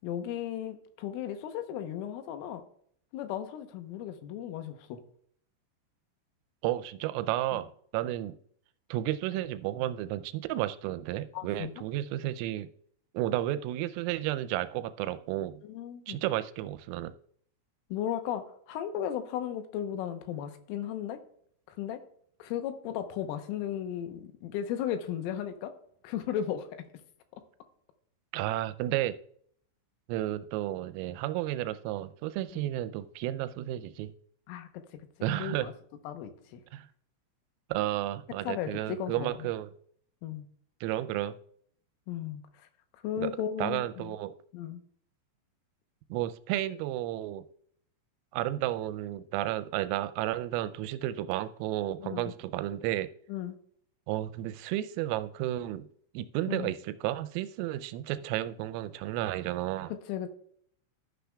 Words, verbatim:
여기 독일이 소세지가 유명하잖아. 근데 난 사실 잘 모르겠어. 너무 맛이 없어. 어, 진짜? 어, 나, 나는 독일 소세지 먹어봤는데 난 진짜 맛있던데? 아, 왜 진짜? 독일 소세지, 어, 나 왜 독일 소세지 하는지 알 것 같더라고. 음. 진짜 맛있게 먹었어, 나는. 뭐랄까, 한국에서 파는 것들보다는 더 맛있긴 한데? 근데 그것보다 더 맛있는 게 세상에 존재하니까 그거를 먹어야겠어. 아, 근데, 그, 또, 이제, 한국인으로서 소세지는 또 비엔나 소세지지. 아, 그치, 그치. 그 맛이 또 따로 있지. 어, 맞아. 케찹에 이렇게 그거, 찍어서. 그것만큼, 음, 그럼, 그럼. 음. 나, 그리고, 나간 또, 음, 뭐, 스페인도 아름다운 나라, 아니, 나, 아름다운 도시들도 많고, 음, 관광지도 많은데, 음, 어, 근데 스위스만큼 이쁜 데가 음. 있을까? 스위스는 진짜 자연 관광 장난 아니잖아. 그치, 그,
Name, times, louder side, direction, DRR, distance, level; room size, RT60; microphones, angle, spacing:
voice 1, 0.0-2.6 3.1-5.0 7.5-7.6 11.3-11.7 15.6-16.2 17.9-21.2 21.7-22.0 22.4-25.7 26.0-26.7 32.5-32.7 34.5-34.7 35.4-35.7 36.1-36.6 38.4-39.5 40.2-40.5 42.1-42.4 43.0-44.1 44.5-44.8 52.0-52.3 53.3-53.6 56.5-56.7 59.9-60.3, left 10 dB, 80° left, 8 dB, 3.4 m, -35 dB
voice 2, 6.6-8.4 8.9-12.7 13.1-15.6 16.1-17.1 28.3-29.2 30.1-34.1 35.2-35.7 36.7-36.9 37.7-39.7 40.8-41.4 43.2-43.3 43.6-44.3 46.1-47.4 48.3-53.1 54.1-55.9 56.1-59.9, right 14 dB, 90° right, 13 dB, 3.3 m, -32 dB
13.0 x 10.0 x 2.3 m, 0.62 s
omnidirectional pair, 5.9 m